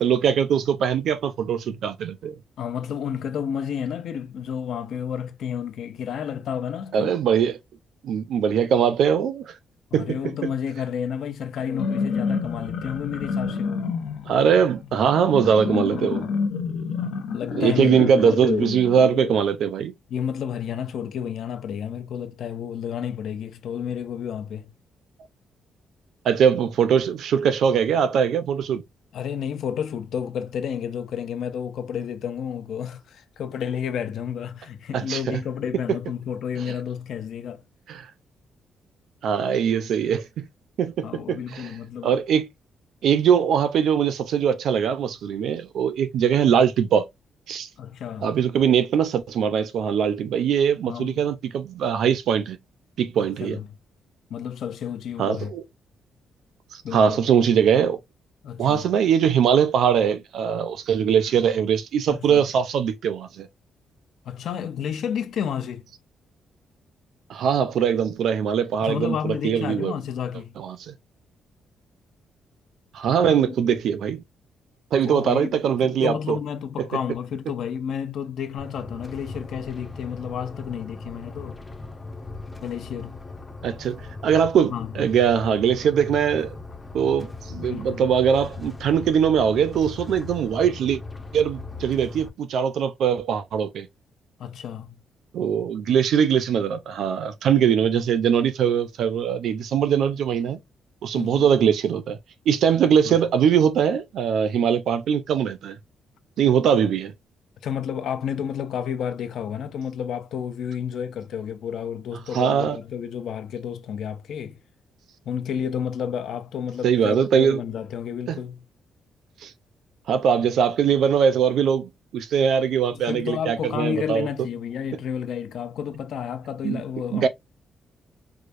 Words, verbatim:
तो लोग क्या करते हैं, उसको पहन के अपना फोटो शूट करते रहते हैं। हाँ मतलब उनके तो मजे है ना फिर, जो वहां पे वो रखते हैं, उनके किराया लगता होगा ना उसका। अरे बढ़िया, बढ़िया कमाते हैं वो। अरे वो तो मजे कर रहे हैं ना भाई, सरकारी नौकरी से ज्यादा कमा लेते होंगे मेरे हिसाब से वो। अरे हाँ हाँ, बहुत ज्यादा कमा लेते हैं वो। लगता है एक एक मेरे दिन का को। दस दस बीस बीस हजार रुपये कमा लेते हैं भाई। ये मतलब हरियाणा छोड़ के वहीं आना पड़ेगा मेरे को लगता है, वो लगानी पड़ेगी एक स्टॉल मेरे को भी वहां पे। अच्छा, फोटो शूट का शौक है क्या, आता है क्या फोटो शूट? अरे नहीं, फोटो शूट तो वो करते रहेंगे जो करेंगे, मैं तो वो कपड़े देता हूँ उनको कपड़े लेके बैठ जाऊंगा लो अच्छा। ये कपड़े पहनो तुम, फोटो ये मेरा दोस्त खींच देगा। हाँ ये सही है। हाँ वो बिल्कुल मतलब। और एक एक जो वहां पे जो मुझे सबसे जो अच्छा लगा मसूरी में, वो एक जगह है लाल टिब्बा। अच्छा। आप इसको कभी नेट पे ना सर्च मारना इसको, हाँ लाल टिब्बा, ये हाँ। मसूरी का ना पिकअप हाईएस्ट पॉइंट है, पीक पॉइंट है अच्छा, ये। मतलब सबसे ऊंची वो हाँ है। तो हाँ बिल्कुल। सबसे ऊंची जगह है। अच्छा। वहां से ना ये जो हिमालय पहाड़ है, अ, उसका जो ग्लेशियर है एवरेस्ट, ये सब अच्छा। पूरा साफ साफ दिखते हैं वहां से। अच्छा ग्लेशियर दिखते हैं वहां से। हाँ हाँ, पूरा एकदम पूरा हिमालय पहाड़ अच्छा मतलब एकदम पूरा आपने क्लियर देखे आगे व्यू है वहां से जाके। वहां से। हाँ हाँ, मैंने खुद देखी है भाई, तभी तो बता ओके। रहा हूँ इतना तो फिर कॉन्फिडेंटली तो आपको। मतलब मैं तो पक्का आऊंगा फिर तो भाई, मैं तो देखना चाहता हूँ ना ग्लेशियर कैसे दिखते हैं, मतलब आज तक नहीं देखे मैंने तो ग्लेशियर। अच्छा, अगर आपको हाँ। अ, ग- हाँ ग्लेशियर देखना है तो मतलब अगर आप ठंड के दिनों में आओगे तो उस वक्त ना एकदम व्हाइट लेयर चढ़ी रहती है पू- चारों तरफ अ, पहाड़ों पे। अच्छा। तो ग्लेशियर ही ग्लेशियर नजर आता है हाँ, ठंड के दिनों में, जैसे जनवरी फरवरी फरवरी दिसंबर जनवरी जो महीना है, उसमें बहुत ज्यादा ग्लेशियर होता है। इस टाइम पे अच्छा। ग्लेशियर अभी भी होता है अ, हिमालय पहाड़ पे, लेकिन कम रहता है, लेकिन होता अभी भी है। अच्छा मतलब आपने तो मतलब काफी बार देखा होगा ना, तो मतलब आप तो व्यू एंजॉय करते होगे पूरा, और दोस्तों को भी हाँ बताते होगे जो बाहर के दोस्त होंगे आपके, उनके लिए तो मतलब आप तो मतलब सही बात है, तभी। ट्रैवलर बन जाते होंगे बिल्कुल। हाँ तो आप जैसे आपके लिए बनो वैसे और भी लोग पूछते हैं यार कि वहां पे फिर आने के तो लिए क्या आपको करना काम है ही कर बताओ लेना तो। चाहिए भैया, ये ट्रेवल गाइड का आपको तो पता है, आपका तो इला- वो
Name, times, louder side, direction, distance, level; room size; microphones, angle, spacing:
voice 1, 0.0-2.3 6.9-7.6 8.0-9.5 9.9-10.5 14.3-16.2 17.5-19.9 26.2-28.8 34.9-35.4 36.7-36.8 37.9-38.1 39.2-40.5 40.8-41.7 42.0-42.5 43.0-47.1 47.5-47.7 48.2-52.6 53.0-53.6 55.2-55.6 56.7-58.0 58.6-63.5 67.3-69.9 70.6-70.9 72.9-74.2 74.9-76.4 76.8-76.9 83.6-86.6 86.9-91.0 91.3-93.9 95.3-100.6 101.0-102.2 102.5-105.8 106.4-107.1 112.3-112.8 116.8-117.6 118.3-118.4 119.4-119.5 120.1-124.3 126.6-126.8 127.1-127.3, right 8 dB, 65° right, 0.5 m, -21 dB
voice 2, 2.6-7.2 9.9-13.9 17.3-18.5 20.1-24.7 29.1-37.6 41.0-42.2 47.8-48.3 50.9-51.2 53.2-53.7 54.3-55.5 56.8-57.2 58.4-58.8 62.1-62.5 64.2-65.9 68.8-70.5 73.4-73.5 75.0-81.6 82.6-83.2 84.7-84.9 87.6-88.1 94.4-95.0 101.1-101.5 103.0-103.2 107.6-114.6 115.3-118.6 122.9-127.3, left 8 dB, 60° left, 0.6 m, -31 dB
sound 1, 11.6-19.4, left 6 dB, 80° left, 0.9 m, -28 dB
sound 2, 78.6-92.3, left 3 dB, 10° left, 0.5 m, -39 dB
4.9 x 2.2 x 2.5 m
cardioid pair, 175°, 0 cm